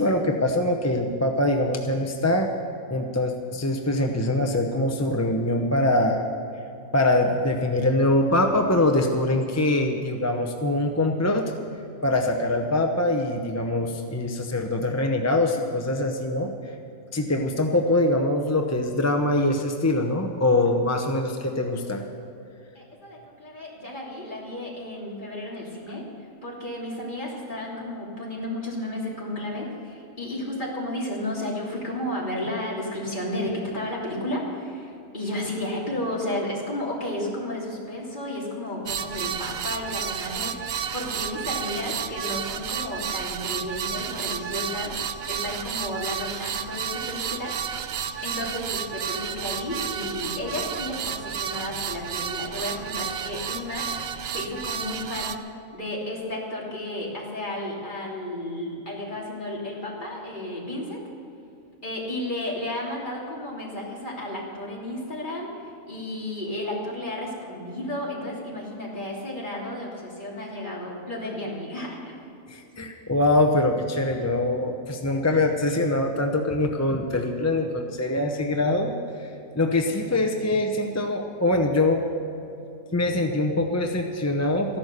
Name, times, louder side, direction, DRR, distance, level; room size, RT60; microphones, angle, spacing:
voice 1, 0.0-2.5 2.9-6.2 6.9-11.5 12.0-16.5 17.1-22.0 72.5-78.9 79.2-79.3 79.6-82.0 82.9-84.8, left 2 dB, 15° left, 3 dB, 0.6 m, -23 dB
voice 2, 22.7-26.0 26.4-47.8 48.2-53.9 54.3-55.4 55.7-61.0 61.8-72.2, left 1 dB, 35° left, -4 dB, 3.0 m, -33 dB
sound 1, 38.9-55.4, right 8 dB, 60° right, 0.7 m, -31 dB
14.5 x 11.5 x 6.7 m, 2.8 s
omnidirectional pair, 1.4 m